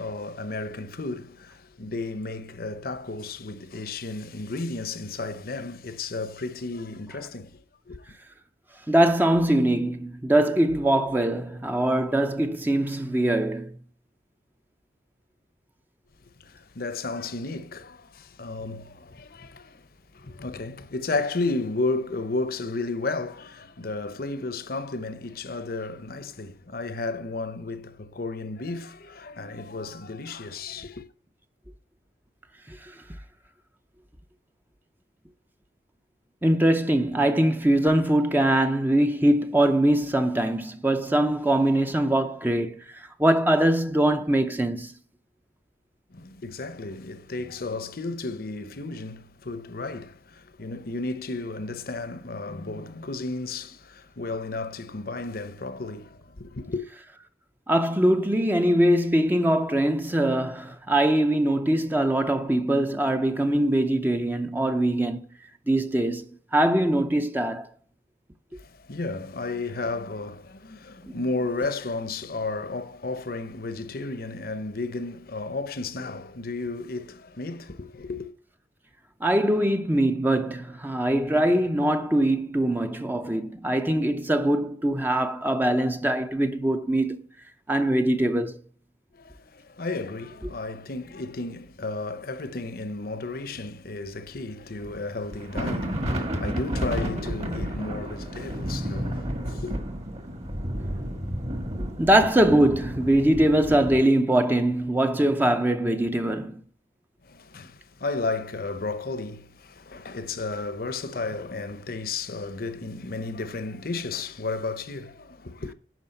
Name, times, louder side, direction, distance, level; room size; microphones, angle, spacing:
voice 1, 0.0-8.1 16.4-31.1 46.1-56.9 68.5-78.3 89.1-99.8 107.2-115.7, left 3 dB, 55° left, 0.8 m, -33 dB
voice 2, 8.9-13.8 32.7-33.0 36.4-44.9 57.7-65.3 65.7-67.7 71.1-71.2 79.2-87.2 87.7-88.6 101.8-106.6, right 1 dB, 10° right, 0.6 m, -22 dB
sound 1, 94.2-94.4 94.8-95.0 95.2-104.0, equal, 40° right, 1.7 m, -31 dB
11.0 x 4.8 x 7.8 m
head